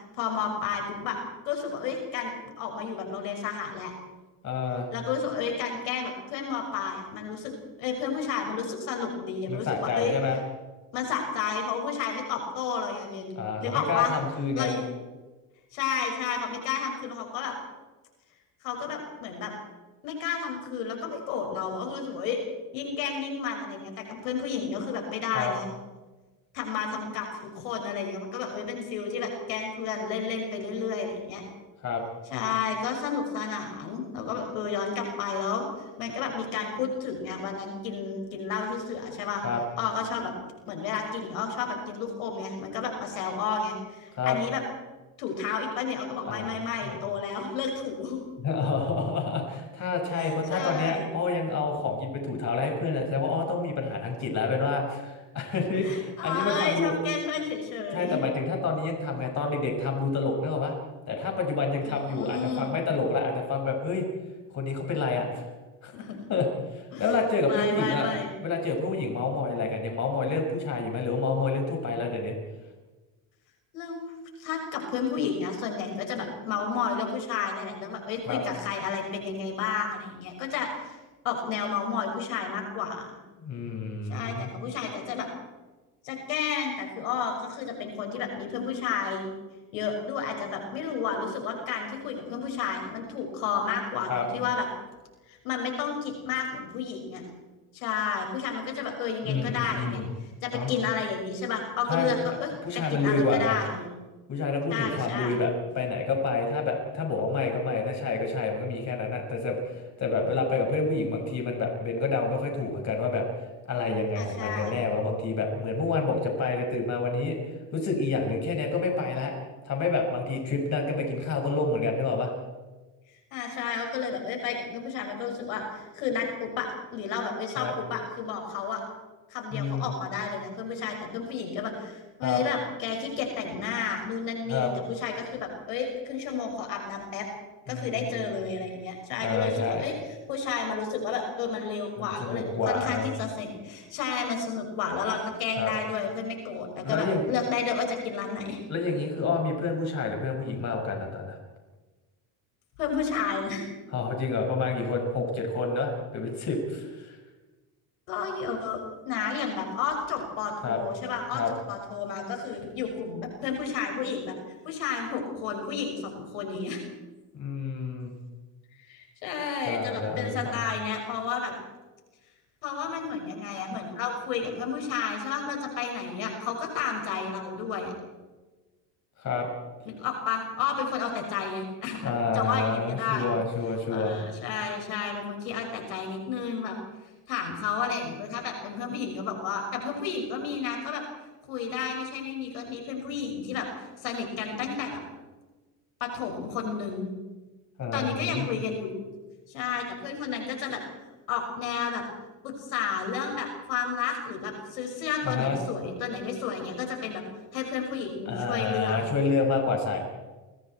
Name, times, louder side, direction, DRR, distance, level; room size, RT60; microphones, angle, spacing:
voice 1, 0.1-1.2 1.4-3.9 4.9-7.5 7.8-10.1 10.9-14.1 14.6-14.9 15.7-17.5 18.6-19.5 20.0-22.4 22.7-25.7 26.5-27.3 27.5-31.4 32.3-35.7 36.0-39.4 39.8-40.3 40.7-44.6 45.2-48.2 50.1-51.1 55.8-58.2 61.8-62.7 65.9-66.3 66.9-67.1 67.5-68.3 73.7-74.0 74.4-81.0 81.2-83.1 84.1-85.3 86.0-89.3 89.7-94.7 95.3-97.2 97.7-103.9 104.7-105.4 114.2-114.8 123.3-128.8 129.3-137.3 137.7-139.9 140.3-148.6 152.8-153.7 158.1-158.8 159.1-164.4 164.6-166.8 168.9-171.5 172.6-177.9 179.9-183.3 183.9-186.8 187.3-191.0 191.5-195.0 196.0-197.1 197.9-199.0 199.5-200.8 201.3-202.0 202.4-207.2 207.5-209.0, left 7 dB, 85° left, 2 dB, 6.2 m, -31 dB
voice 2, 4.4-4.9 9.5-10.4 13.4-14.7 25.3-25.5 31.8-32.0 39.4-39.6 44.2-44.4 46.2-46.5 46.8-47.0 48.4-56.9 57.9-60.8 61.1-64.1 64.5-65.5 65.8-65.9 66.3-68.1 68.4-72.3 78.3-78.4 83.4-84.5 94.1-94.3 99.2-100.1 100.5-100.7 101.9-102.1 102.6-103.6 104.3-113.2 113.7-117.4 117.7-119.3 119.6-122.3 127.6-127.7 129.5-129.9 132.2-132.4 134.5-134.7 137.7-138.4 139.2-139.8 142.0-143.1 145.6-145.7 146.8-147.2 148.7-151.4 153.9-157.2 160.6-160.8 161.3-161.5 167.3-168.2 169.6-170.6 179.2-179.5 182.0-184.2 197.8-198.5 205.2-205.6 208.3-210.0, left 4 dB, 40° left, 2 dB, 5.9 m, -28 dB
29.5 x 23.0 x 4.5 m, 1.2 s
supercardioid pair, 115°, 40 cm